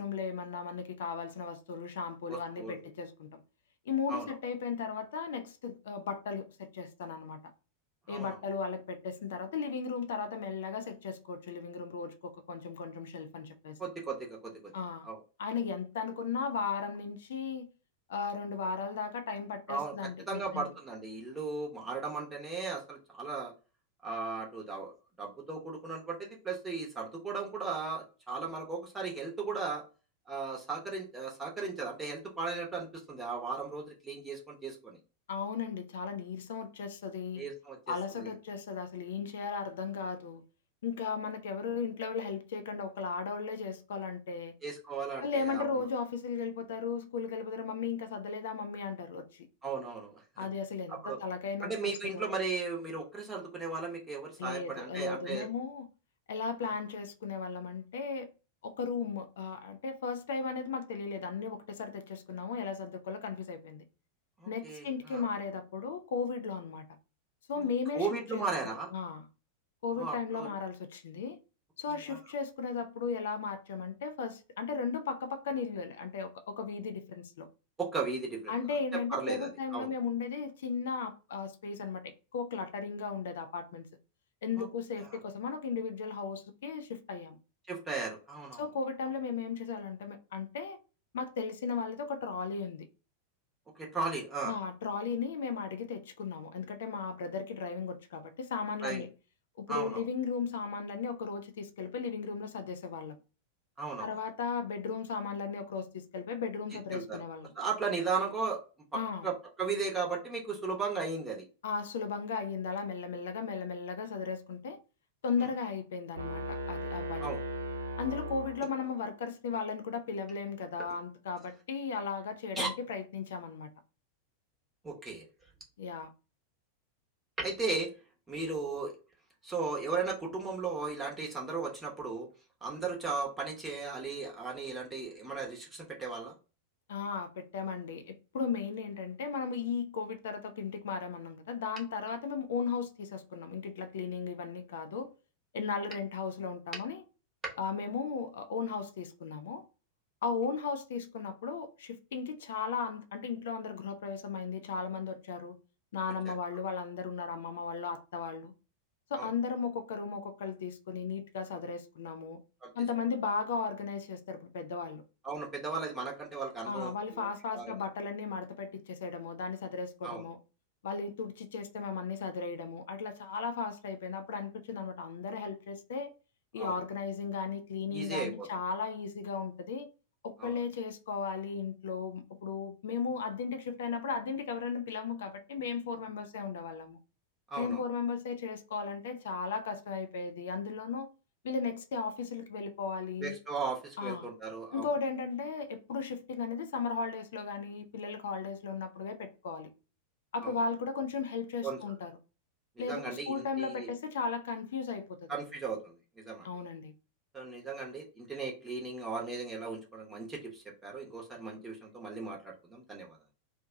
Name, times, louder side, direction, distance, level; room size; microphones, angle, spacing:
voice 1, 0.0-3.4 3.9-7.4 8.1-13.8 14.7-15.1 15.4-17.7 18.1-20.7 35.3-37.4 37.9-40.4 40.8-44.5 45.2-49.5 50.4-52.3 54.4-55.9 56.3-58.3 58.6-63.8 64.5-66.8 67.5-69.3 69.8-71.4 71.8-77.5 78.5-83.9 84.4-87.4 88.6-90.8 91.1-92.9 94.4-99.1 99.6-103.2 104.0-107.5 108.9-109.3 111.6-114.8 115.2-117.3 118.0-123.7 125.8-126.1 136.9-145.1 145.5-147.0 147.6-149.6 150.2-155.6 155.9-158.5 159.1-162.4 162.7-165.0 166.7-170.4 170.8-176.1 176.5-179.9 180.2-187.0 187.6-191.1 191.4-193.4 194.0-194.3 194.7-199.7 200.3-202.1 202.8-205.5 206.4-206.9, left 5 dB, 60° left, 0.4 m, -36 dB
voice 2, 2.3-2.8 4.1-4.3 8.1-8.3 13.8-14.7 15.0-15.2 19.7-19.9 20.3-23.5 24.0-24.9 25.2-29.8 30.3-35.0 37.3-38.3 44.6-45.8 49.6-50.5 50.9-51.2 51.6-55.4 64.4-65.2 67.6-67.7 67.9-68.9 70.0-70.5 72.1-72.2 77.8-78.6 78.9-79.9 84.6-84.7 87.7-88.6 93.8-94.6 98.8-99.0 99.7-100.0 103.8-104.1 106.9-107.2 107.6-108.6 108.9-111.5 117.2-117.4 120.8-120.9 122.6-122.7 124.8-125.3 127.4-127.9 128.3-129.0 129.4-132.3 132.6-136.3 156.3-156.4 159.2-159.3 162.6-162.7 165.2-167.3 167.5-167.7 170.0-170.3 176.6-176.7 177.9-178.5 180.4-180.6 187.5-187.8 193.2-194.9 200.4-200.5 201.6-201.8 202.8-203.9 205.3-206.5 207.3-213.2, right 4 dB, 15° right, 0.9 m, -36 dB
sound 1, 116.2-119.1, equal, 70° right, 0.3 m, -38 dB
2.8 x 2.2 x 3.7 m
figure-of-eight pair, 90°, 0 cm